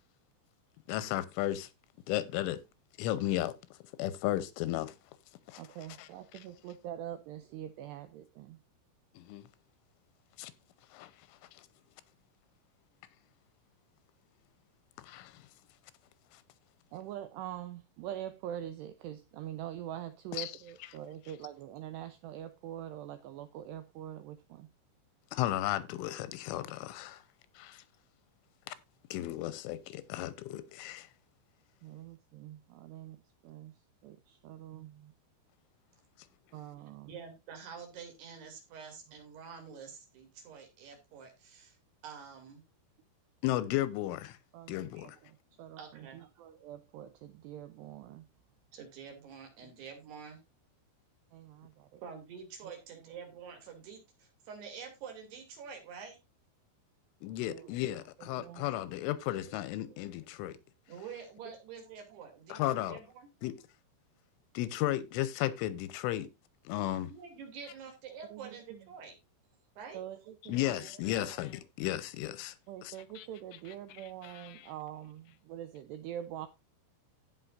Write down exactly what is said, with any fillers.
That's our first. That that'll help me out at first to know. Okay, so I could just look that up and see if they have it then. Mm-hmm. And what um what airport is it? Because I mean, don't you all have two airports, or is it like an international airport or like a local airport, or which one? Hold on, I'll do it, honey. Hold on. Give me one second. I'll do it. Yeah, let me see. Holiday Inn Express, straight shuttle. Um, yeah, the Holiday Inn Express in Romulus, Detroit Airport. Um, no, Dearborn. Oh, Dearborn. Shuttle okay. From Detroit Airport to Dearborn. To Dearborn and Dearborn. Hang on, I got it. From Detroit to Dearborn, from De- from the airport in Detroit, right? Yeah, yeah. Hold, hold on, the airport is not in, in Detroit. Where, what, where's the airport? Detroit hold on. De- Detroit, just type in Detroit. Um, You're getting off the airport in Detroit, right? So yes, yes, honey. Yes, yes. Wait, so if it's the Dearborn, um, what is it? The Dearborn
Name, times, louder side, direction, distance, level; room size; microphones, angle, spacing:
voice 1, 0.9-1.7 2.1-2.6 3.0-3.6 4.0-4.9 5.5-5.6 6.0-6.1 9.2-9.5 10.4-10.5 10.9-11.1 15.0-15.3 20.3-20.6 25.3-27.2 27.6-27.8 28.7-28.8 29.1-31.1 43.4-44.4 44.7-45.2 57.2-60.6 62.5-63.0 63.4-63.6 64.5-66.3 66.7-67.1 70.4-72.5 72.8-73.3 73.9-74.7, left 14 dB, 85° left, 3.2 m, -34 dB
voice 2, 5.6-8.6 16.9-24.7 31.8-33.2 33.4-33.7 34.0-35.1 36.5-37.2 44.5-45.1 45.6-48.3 51.3-52.0 52.6-53.0 57.5-57.7 58.4-58.7 59.9-60.0 68.3-68.8 69.9-70.9 71.2-71.3 72.7-76.5, right 11 dB, 80° right, 2.5 m, -44 dB
voice 3, 37.1-41.8 42.0-42.6 45.0-45.1 45.8-46.2 48.7-50.4 52.0-56.2 60.9-63.3 67.1-69.2 69.8-70.0, right 6 dB, 60° right, 4.6 m, -47 dB
16.0 x 5.7 x 2.5 m
omnidirectional pair, 5.6 m